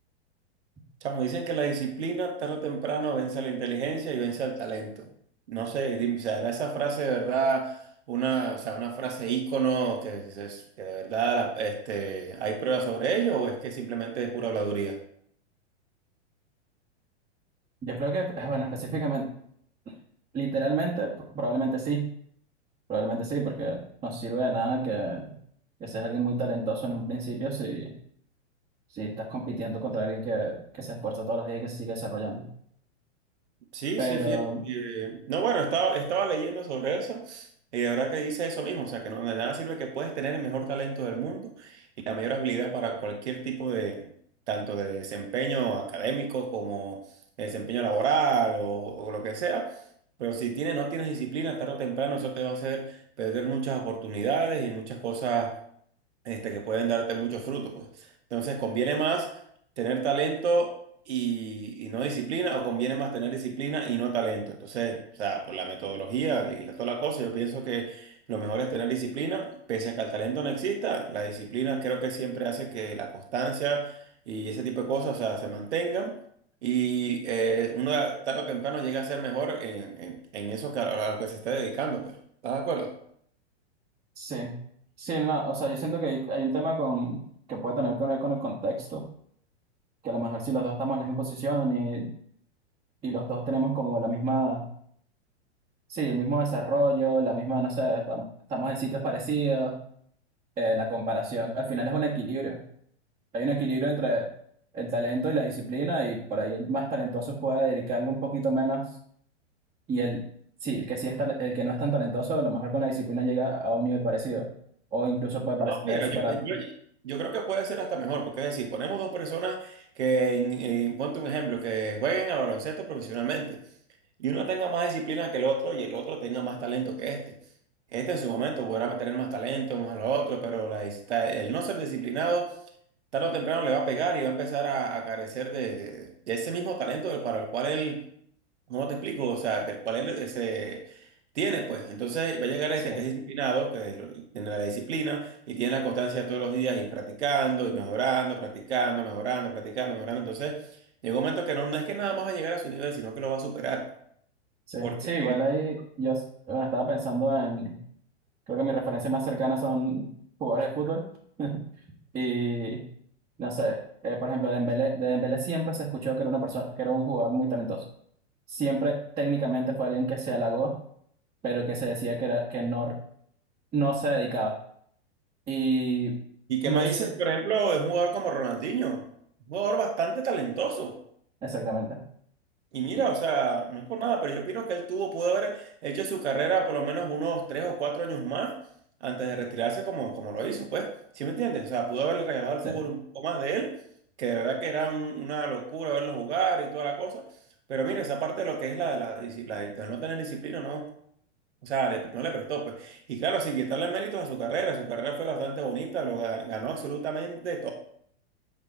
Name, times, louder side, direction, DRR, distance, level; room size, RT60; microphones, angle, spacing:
voice 1, 1.0-5.1 5.5-7.8 8.1-15.0 33.7-37.5 37.7-44.1 44.5-47.0 47.4-49.7 50.2-55.5 56.2-59.3 59.8-60.7 61.1-76.1 76.6-82.2 82.4-82.9 115.6-116.7 117.0-123.6 124.2-127.3 127.9-132.6 133.1-138.0 138.7-141.1 141.3-150.6 151.0-153.9 154.8-155.4 176.5-179.1 179.5-180.9 182.7-188.6 189.0-193.7 194.2-197.2 197.7-200.8 201.6-207.7, right 5 dB, 80° right, 3 dB, 1.5 m, -30 dB
voice 2, 17.8-19.3 20.3-22.1 22.9-25.3 25.8-27.9 28.9-32.4 34.0-34.6 84.2-84.5 85.0-87.2 87.5-89.0 90.0-92.1 93.0-94.6 95.9-99.8 100.6-102.6 103.3-104.3 104.7-108.9 109.9-110.2 110.6-114.5 114.9-116.5 142.8-143.0 154.7-157.8 158.5-160.1 160.4-161.1 161.4-161.6 162.1-162.8 163.4-167.8 168.5-170.8 171.4-172.9 173.7-174.6 175.5-176.1 176.7-177.1 181.4-182.0 182.9-183.0 192.6-192.8, right 2 dB, 15° right, -6 dB, 1.4 m, -28 dB
8.9 x 3.4 x 5.5 m, 0.65 s
hypercardioid pair, 140°, 34 cm